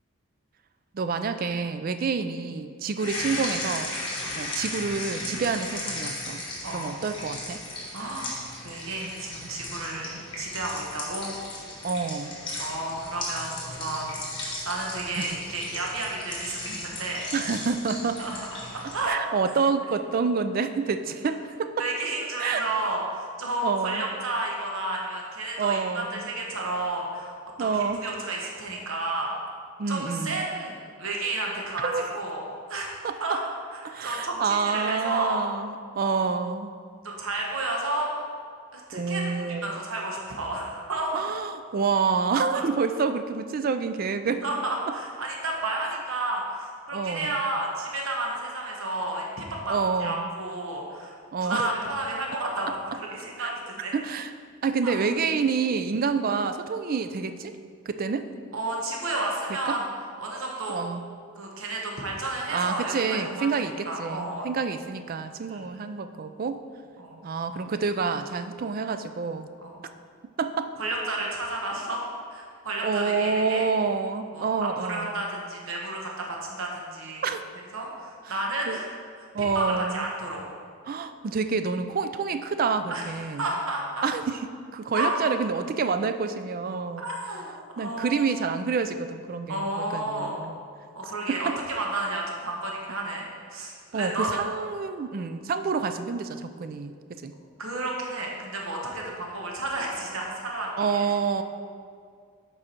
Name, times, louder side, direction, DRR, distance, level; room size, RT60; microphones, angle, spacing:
voice 1, 0.9-3.9 4.4-6.4 6.7-7.6 11.8-12.4 15.2-15.3 17.3-18.2 19.0-21.7 22.4-22.6 23.6-24.0 25.6-26.3 27.6-28.0 29.8-30.5 31.8-32.2 33.0-33.4 33.8-36.7 38.9-39.8 41.1-44.4 46.9-47.4 49.7-50.3 51.3-51.7 53.4-53.5 53.9-54.3 54.6-57.5 57.9-58.3 59.7-59.8 60.7-61.0 62.5-66.6 67.2-69.5 70.4-70.7 72.8-75.2 77.2-77.5 78.7-78.8 79.3-80.0 80.8-83.5 84.0-84.4 84.7-87.1 87.8-90.6 91.3-91.6 93.9-96.9 97.2-97.3 100.8-101.4, right 5 dB, 40° right, 9 dB, 0.3 m, -28 dB
sound 1, 3.0-19.1, left 2 dB, 20° left, 1.4 m, -36 dB
voice 2, 7.9-8.4 8.6-11.3 12.6-17.3 18.2-19.2 21.8-29.3 29.9-32.4 32.7-32.9 33.2-33.4 33.7-35.4 36.0-36.1 37.0-38.1 38.7-41.4 42.5-42.7 44.4-49.7 50.0-53.9 54.8-54.9 58.5-59.9 60.2-60.8 61.4-64.5 65.5-65.6 67.0-67.3 69.6-69.8 70.8-73.7 74.3-77.2 77.7-78.9 79.2-79.3 79.5-80.4 82.9-84.0 84.9-85.1 87.0-87.5 87.8-88.3 89.5-90.4 91.0-94.4 97.6-101.1, right 2 dB, 65° right, -1 dB, 1.1 m, -32 dB
7.6 x 4.8 x 4.3 m, 2.2 s
head